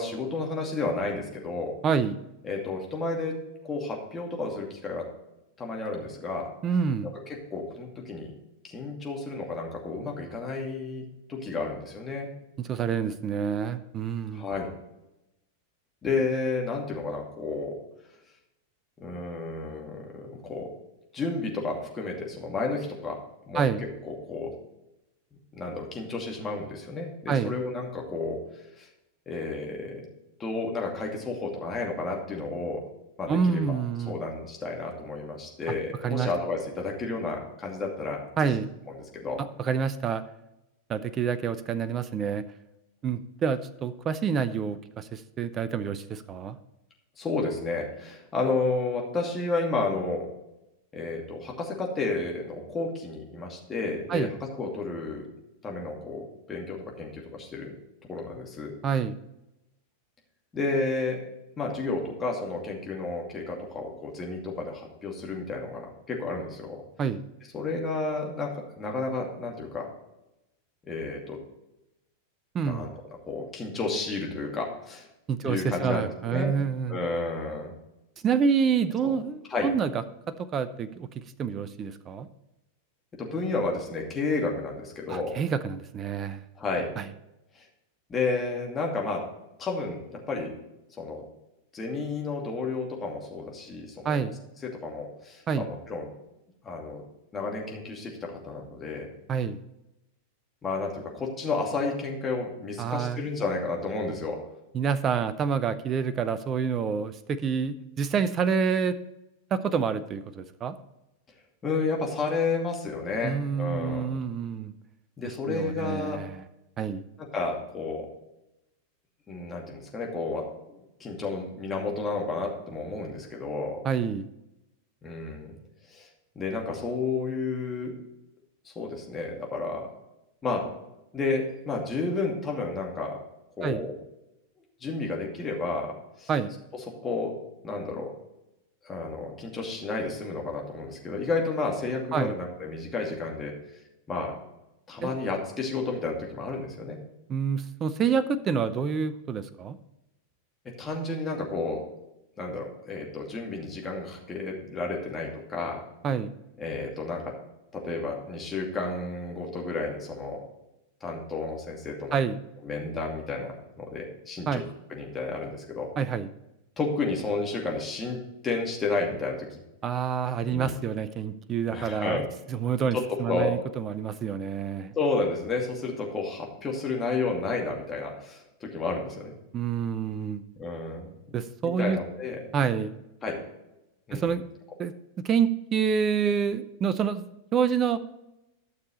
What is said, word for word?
仕事の話ではないですけど、はい。えっと、人前でこう発表とかをする機会がたまにあるんですが、うん。なんか結構その時に緊張するのかなんかこううまくいかない時があるんですよね。緊張されるんですね。うん。はい。で、なんていうのかな、こう、うーん、こう、準備とか含めてその前の日とかもはい。結構こう、なんだろう、緊張してしまうんですよね。で、はい。それをなんかこう、えーっと、なんか解決方法とかないのかなっていうのを、まあ、うーできれば相ん。談したいなと思いましあ、わて、かりました。もしアドバイスいただけるような感じだったら、ぜひはい。と思うんですけあ、ど。わかりました。じゃあ、できるだけお力になりますね。うん。では、ちょっと詳しい内容をお聞かせしていただいてもよろしいですか？そうですね。あの、私は今、あの、えっと、博士課程の後期にいまして、で、はい。博士号を取るためのこう、勉強とか研究とかしてるところなんです。はい。で、まあ、授業とかその研究の経過とかをこうゼミとかで発表するみたいなのが結構あるんですよ。はい。で、それがなんか、なかなかなんていうか、えっと、なんだうん。ろうな、こう緊張しいるというか、緊張いう感じなんでしてしまう。うーすね。うん。ーん。ちなみに、どうそう、はい。どんな学科とかってお聞きしてもよろしいですか？えっと、分野はですね、経営学なんですけあ、経営ど、学なんですね。はい。はい。で、なんか、まあ、多分やっぱり、その、ゼミの同僚とかもそうだし、その、はい。先生とかも、まあ、はい。もちろん、あの、長年研究してきた方なので、はい。まあ、なんていうか、こっちの浅い見解を見透かしてああ、るんじゃないかなと思うんですよ。皆さん頭が切れるから、そういうのを指摘実際にされたこともあるということですか？うん、やっぱされますようーん、うんね。うん。うん。で、ですよそれが、ね。はい。なんか、こう、うん、なんていうんですかね、こう、緊張の源なのかなとも思うんですけど、はい。うん。で、なんかそういう、そうですね、だから、まあ、で、まあ、十分多分なんか、はい。こう、準備ができれば、はい。そこそこ、なんだろう、あの、緊張しないで済むのかなと思うんですけど、意外と、まあ、制約がはい。ある中で短い時間で、まあ、たまえ、にやっつけ仕事みたいな時もあるんですよね。うーん、その制約っていうのはどういうことですか？え、単純になんかこう、なんだろう、えっと、準備に時間がかけられてないとか、はい。えっと、なんか、例えばにしゅうかんごとぐらいにその、担当の先生とのはい。面談みたいなので、進捗はい。確認みたいなのあるんですけど、はいはい。特にそのにしゅうかんで進展してないみたいな時ああ、ありまに、すよね。研究だから、はい、思う通りちょっとに進まないここともありますよね。そうなんですね。そうするとこう発表する内容ないなみたいな時もあるんですよね。うーん。うん。で、そういうみたいなので、はい。はい。うで、その、ん。で、研究のその教授の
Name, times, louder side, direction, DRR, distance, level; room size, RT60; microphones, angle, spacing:
voice 1, 0.0-1.8 2.4-3.3 3.6-5.1 5.6-6.5 7.3-8.3 8.6-12.3 14.3-14.7 16.0-17.7 19.0-20.7 21.1-23.2 23.5-23.6 24.0-24.5 25.5-28.4 28.8-28.9 29.3-30.1 30.4-32.8 33.2-33.8 34.1-38.2 38.9-39.4 47.2-50.3 50.9-54.3 54.5-55.3 55.6-57.7 58.1-58.7 60.5-61.2 61.6-66.8 67.5-69.9 70.9-71.4 72.6-72.9 73.3-75.0 75.4-76.5 76.9-77.7 79.0-79.1 79.5-79.7 83.2-85.4 86.6-86.9 88.1-89.2 89.6-90.5 91.0-91.2 91.7-94.3 94.6-96.1 96.6-97.0 97.3-99.1 100.6-104.4 111.6-114.1 115.2-116.2 117.3-118.1 119.3-123.8 125.0-125.6 125.9-126.1 126.4-128.0 128.6-129.9 130.4-130.7 131.1-133.2 133.6-133.9 134.8-135.9 136.2-136.3 137.0-137.3 137.6-138.1 138.8-143.5 144.1-144.3 144.9-147.0 150.6-151.8 152.4-155.8 156.6-157.3 157.7-160.4 161.0-162.2 162.6-164.6 164.9-165.9 166.8-169.6 170.5-170.7 171.7-172.2 172.9-173.5 174.9-179.3 180.6-181.2 181.6-182.4 183.2-183.4 184.1-184.3, left 3 dB, 20° left, -1 dB, 2.4 m, -31 dB
voice 2, 1.8-2.2 6.6-7.1 12.7-14.4 23.5-23.8 27.3-27.5 33.3-34.2 36.0-36.3 38.4-38.7 39.6-40.2 40.9-42.4 43.0-46.6 54.1-54.3 58.8-59.1 67.0-67.2 72.5-73.0 75.3-77.0 78.2-79.9 80.5-81.1 81.4-82.3 85.1-86.4 87.0-87.1 94.0-94.3 95.5-95.7 99.3-99.6 102.8-103.3 104.7-109.0 109.5-110.7 113.2-114.7 115.5-116.4 116.8-117.0 123.8-124.2 133.6-133.8 136.3-136.5 142.1-142.3 145.0-145.1 147.3-149.8 156.0-156.3 162.1-162.4 164.5-164.6 166.0-166.3 169.8-174.9 179.5-180.4 181.3-182.0 182.5-182.9 184.1-184.4 184.8-184.9 185.2-187.3 187.5-188.0, right 6 dB, 25° right, 13 dB, 0.6 m, -27 dB
12.5 x 6.6 x 4.1 m, 0.91 s
figure-of-eight pair, 90°, 0 cm